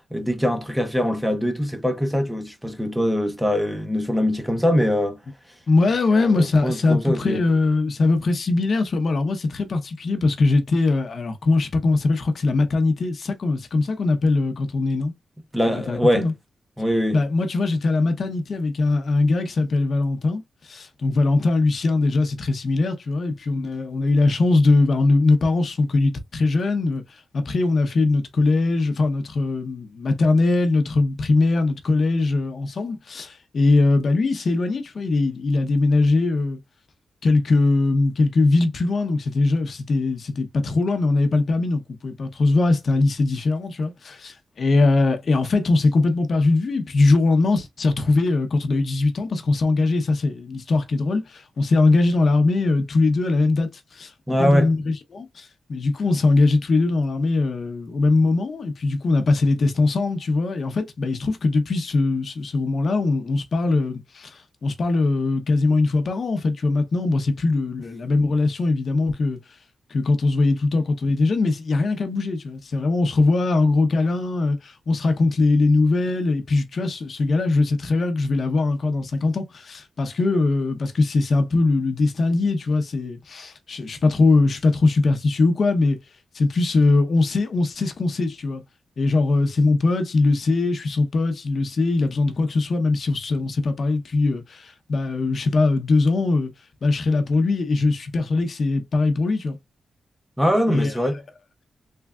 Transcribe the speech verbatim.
euh, dès qu'il y a un truc à faire, on le fait à deux et tout. C'est pas que ça, tu vois. Je pense que toi, euh, t'as une notion de l'amitié comme ça, mais euh, Ouais, ouais, moi, euh, ça, moi, c'est c'est à comme ça peu près, aussi. euh, c'est à peu près similaire, tu vois. Moi, alors, moi, c'est très particulier parce que j'étais. Euh, alors, comment, je sais pas comment ça s'appelle, je crois que c'est la maternité. Ça, comme- c'est comme ça qu'on appelle euh, quand on est, non? La Là, maternité, ouais, non? oui, oui. Bah, moi, tu vois, j'étais à la maternité avec un, un gars qui s'appelle Valentin. Donc, Valentin, Lucien, déjà, c'est très similaire, tu vois. Et puis, on a, on a eu la chance de. Bah, nos, nos parents se sont connus très jeunes. Euh, Après, on a fait notre collège, enfin, notre euh, maternelle, notre primaire, notre collège euh, ensemble. Et euh, bah, lui, il s'est éloigné, tu vois. Il, est- il a déménagé euh, quelques, quelques villes plus loin. Donc, c'était, je- c'était, c'était pas trop loin, mais on n'avait pas le permis. Donc, on pouvait pas trop se voir. Et c'était un lycée différent, tu vois. Et, euh, et en fait, on s'est complètement perdu de vue. Et puis du jour au lendemain, on s'est retrouvés euh, quand on a eu dix-huit ans, parce qu'on s'est engagé, ça c'est l'histoire qui est drôle, on s'est engagés dans l'armée euh, tous les deux à la même date. Bon, pas Ouais, dans le ouais. même régiment, mais du coup, on s'est engagés tous les deux dans l'armée euh, au même moment. Et puis du coup, on a passé les tests ensemble, tu vois. Et en fait, bah, il se trouve que depuis ce, ce- ce moment-là, on, on se parle. euh, On se parle euh, quasiment une fois par an, en fait, tu vois, maintenant. Bon, c'est plus le- le- la même relation, évidemment, que, que quand on se voyait tout le temps quand on était jeune, mais il n'y a rien qu'à bouger, tu vois. C'est vraiment, on se revoit, un gros câlin, euh, on se raconte les, les nouvelles, et puis, tu vois, ce, ce gars-là, je sais très bien que je vais l'avoir encore dans cinquante ans, parce que euh, parce que c'est c'est un peu le, le destin lié, tu vois. C'est, je, je suis pas trop, je suis pas trop superstitieux ou quoi, mais c'est plus, euh, on sait, on sait ce qu'on sait, tu vois. Et genre, euh, c'est mon pote, il le sait, je suis son pote, il le sait, il a besoin de quoi que ce soit, même si on ne s'est pas parlé depuis, euh, bah, euh, je sais pas, deux ans, euh, bah, je serai là pour lui. Et je suis persuadé que c'est pareil pour lui, tu vois. Ah, ouais, non, mais Et, c'est vrai.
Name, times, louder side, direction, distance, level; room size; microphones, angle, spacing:
voice 1, 0.1-5.2 6.1-7.4 15.5-16.3 16.8-17.2 54.3-54.7 100.4-101.2, equal, 5° right, 0.7 m, -22 dB
voice 2, 5.7-15.1 15.7-16.3 17.1-36.6 37.2-69.4 69.9-86.0 86.3-88.6 89.0-96.5 96.8-99.6 100.7-100.9, left 3 dB, 45° left, 0.7 m, -21 dB
3.5 x 3.2 x 2.2 m
wide cardioid pair, 175°, 0 cm